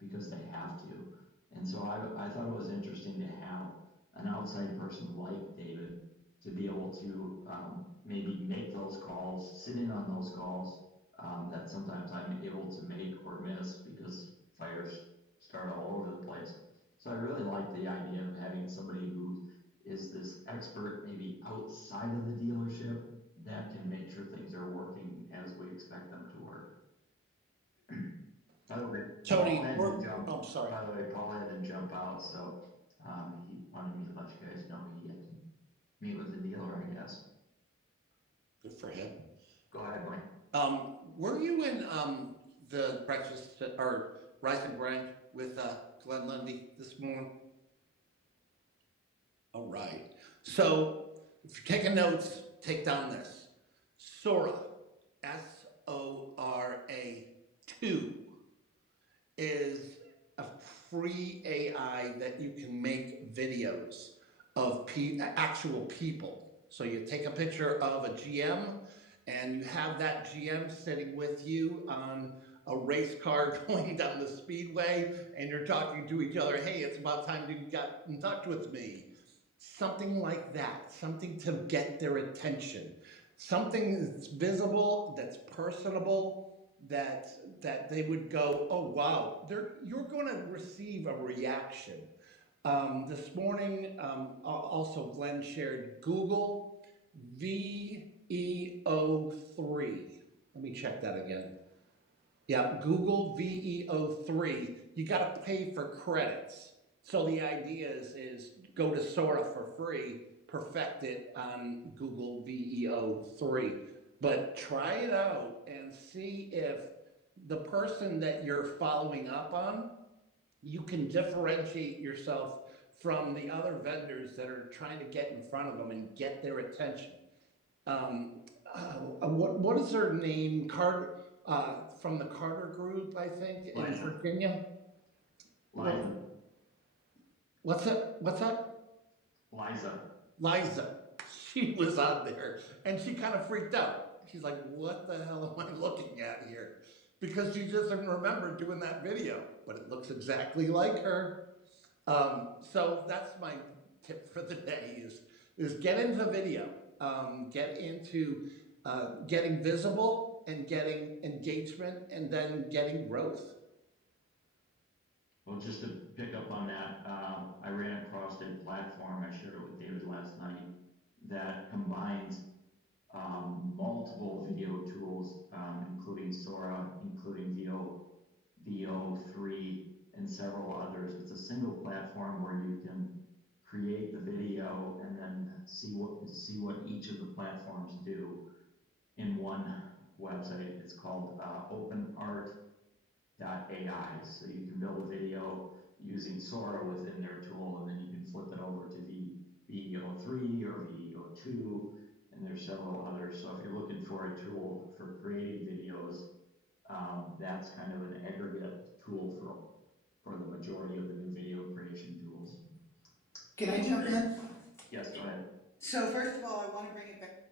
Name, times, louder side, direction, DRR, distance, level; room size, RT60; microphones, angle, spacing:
voice 1, 0.0-1.2 1.5-3.7 4.1-5.9 6.4-10.8 11.2-14.3 14.6-15.0 15.4-16.5 17.0-19.3 19.8-23.0 23.4-26.6 27.9-28.1 28.7-29.0 29.4-30.2 30.7-32.5 33.0-35.4 36.0-37.2 39.7-40.2 133.7-134.1 135.7-136.1 139.5-140.0 165.5-170.6 171.2-172.4 173.1-177.9 178.6-179.8 180.1-183.1 183.6-188.4 189.2-189.9 190.2-192.4 193.4-195.6 196.0-199.3 199.7-201.8 202.3-206.2 206.8-209.5 210.2-212.6 213.7-213.9 214.9-215.4, left 1 dB, 45° left, -3 dB, 1.0 m, -41 dB
voice 2, 29.3-29.9 30.3-30.7 38.6-39.1 40.5-42.3 42.7-44.0 44.4-45.0 45.3-45.8 46.0-47.3 49.5-50.9 51.5-53.5 54.0-54.6 55.2-57.2 57.8-58.1 59.4-60.1 60.4-64.1 64.6-66.3 66.7-72.3 72.7-79.0 79.6-86.3 86.8-92.4 92.6-96.6 97.1-98.0 98.3-100.0 100.5-101.5 102.5-104.7 105.0-106.7 107.1-110.1 110.5-113.7 114.2-116.8 117.4-119.9 120.6-122.5 123.0-127.2 127.9-128.3 128.7-131.1 131.4-134.6 135.8-135.9 137.6-138.6 140.4-140.9 141.2-151.3 152.1-153.8 154.0-155.2 155.6-156.7 157.0-158.4 158.8-163.3, right 3 dB, 50° right, 5 dB, 0.3 m, -34 dB
voice 3, 213.6-214.9 215.8-217.3, equal, 15° left, -4 dB, 0.8 m, -35 dB
4.8 x 2.2 x 3.1 m, 0.90 s
head